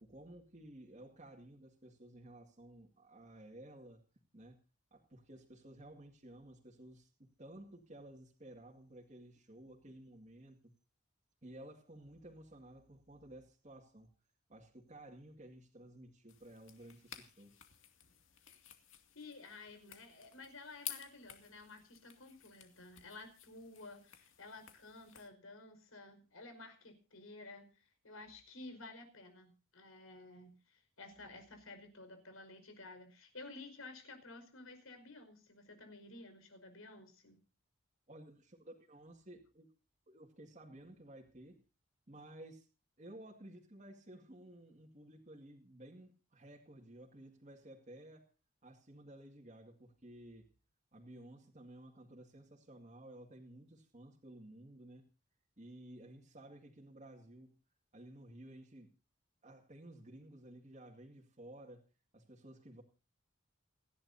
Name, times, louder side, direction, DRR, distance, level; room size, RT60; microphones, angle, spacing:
voice 1, 0.0-4.0 4.3-4.6 4.9-10.7 11.4-14.1 14.5-17.5 38.1-39.7 40.1-41.6 42.1-42.7 43.0-48.3 48.6-50.5 50.9-55.1 55.6-57.5 57.9-58.9 59.4-61.8 62.1-62.8, right 1 dB, 35° right, -1 dB, 2.1 m, -55 dB
sound 1, 16.3-25.3, left 11 dB, 70° left, 2.4 m, -53 dB
voice 2, 19.2-37.4, left 2 dB, 85° left, 7 dB, 5.2 m, -53 dB
29.0 x 11.0 x 2.7 m, 0.33 s
head